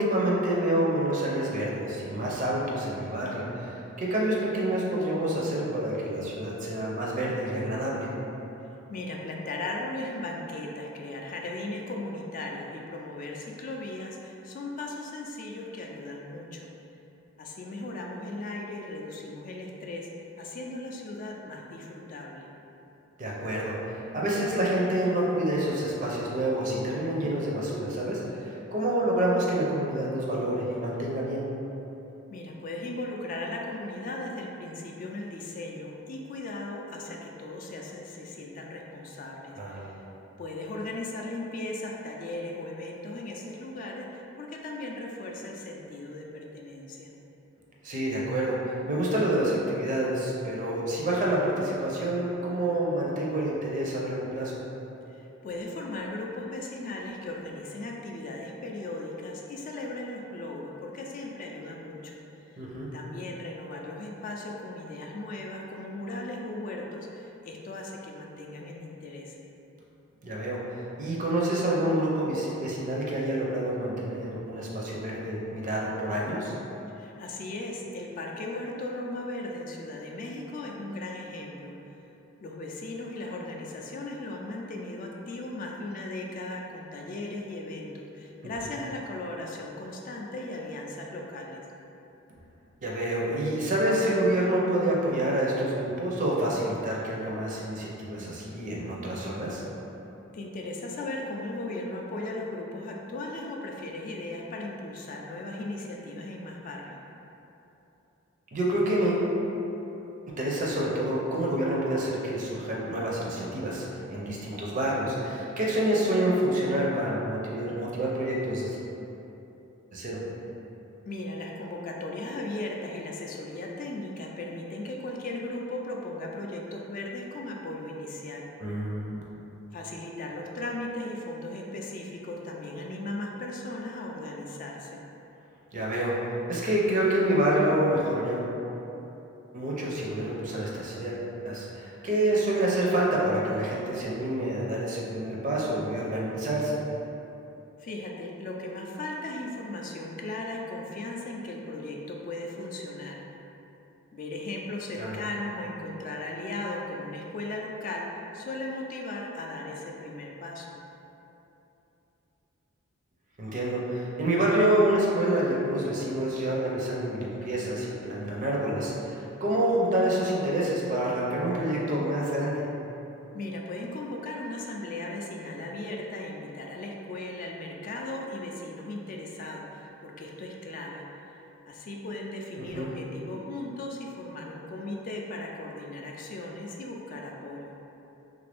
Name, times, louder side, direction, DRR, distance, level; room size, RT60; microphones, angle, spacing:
voice 1, 0.0-8.1 23.2-31.5 39.6-39.9 47.8-54.5 62.6-62.9 70.2-76.5 92.8-99.6 108.5-109.3 110.4-118.7 119.9-120.2 128.6-129.2 135.7-138.5 139.5-146.8 155.0-155.1 163.4-172.7 182.7-182.9, right 1 dB, 40° right, -4 dB, 0.5 m, -28 dB
voice 2, 8.9-16.7 17.4-20.1 20.4-22.5 32.3-40.0 40.4-47.1 55.1-62.2 62.9-69.4 76.9-81.7 82.4-91.6 100.3-107.0 121.1-128.5 129.7-135.0 147.8-153.2 154.1-158.1 158.3-160.7 173.3-181.0 181.7-187.7, left 2 dB, 40° left, -1 dB, 0.3 m, -37 dB
3.2 x 2.5 x 3.4 m, 2.9 s
head